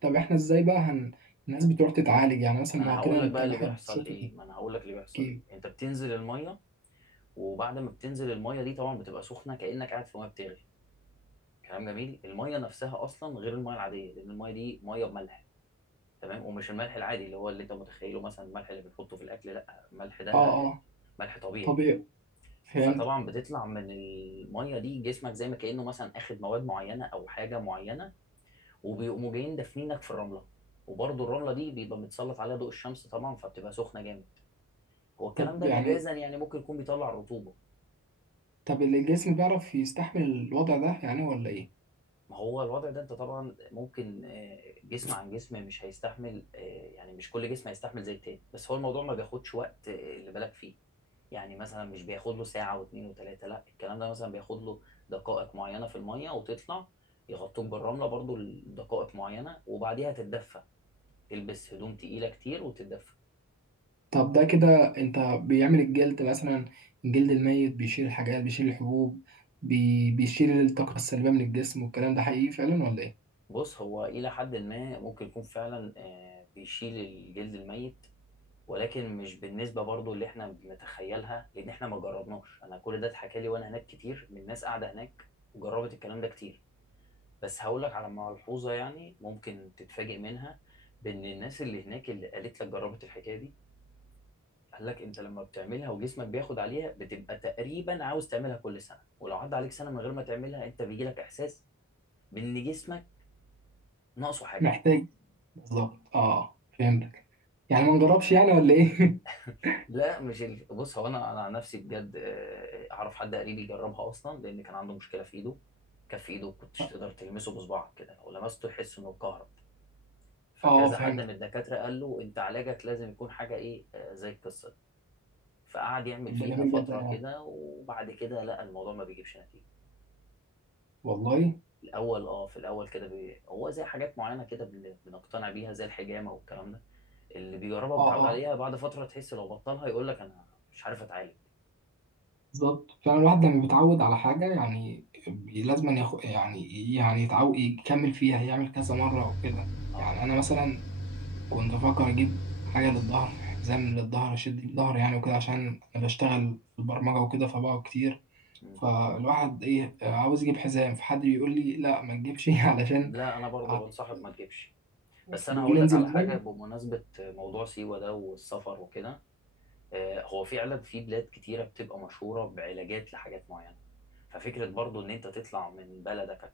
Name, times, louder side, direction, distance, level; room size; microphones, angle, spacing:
voice 1, 0.0-1.1 1.5-3.7 5.2-5.4 20.3-20.7 21.7-22.0 22.7-23.0 35.4-36.0 38.7-41.6 64.1-66.7 67.0-69.2 69.6-73.1 104.6-105.0 105.6-106.5 106.8-107.1 107.7-109.2 109.6-109.8 120.6-121.2 126.3-127.1 131.0-131.6 138.0-138.3 142.5-149.6 150.0-150.8 151.5-158.2 158.8-163.1 163.7-163.8 165.3-166.4, right 3 dB, 40° right, 0.6 m, -25 dB
voice 2, 2.8-6.6 7.0-7.1 7.4-10.6 11.6-15.4 16.2-20.5 21.2-21.7 22.8-28.1 28.5-30.4 30.9-34.2 35.2-37.5 42.3-50.7 51.3-56.8 57.3-60.6 61.3-63.0 73.5-77.9 78.7-85.1 85.5-86.6 87.4-93.5 94.7-101.6 102.3-103.0 104.2-104.7 109.3-115.6 116.1-119.4 120.6-124.7 125.7-129.4 131.9-136.8 137.3-140.4 140.7-141.3 149.9-150.2 158.6-158.8 163.0-164.7 165.1-169.2 169.9-173.7 174.3-176.5, left 2 dB, 15° left, 0.6 m, -37 dB
sound 1, 148.8-153.9, right 1 dB, 50° left, 0.9 m, -35 dB
3.1 x 2.3 x 2.8 m
head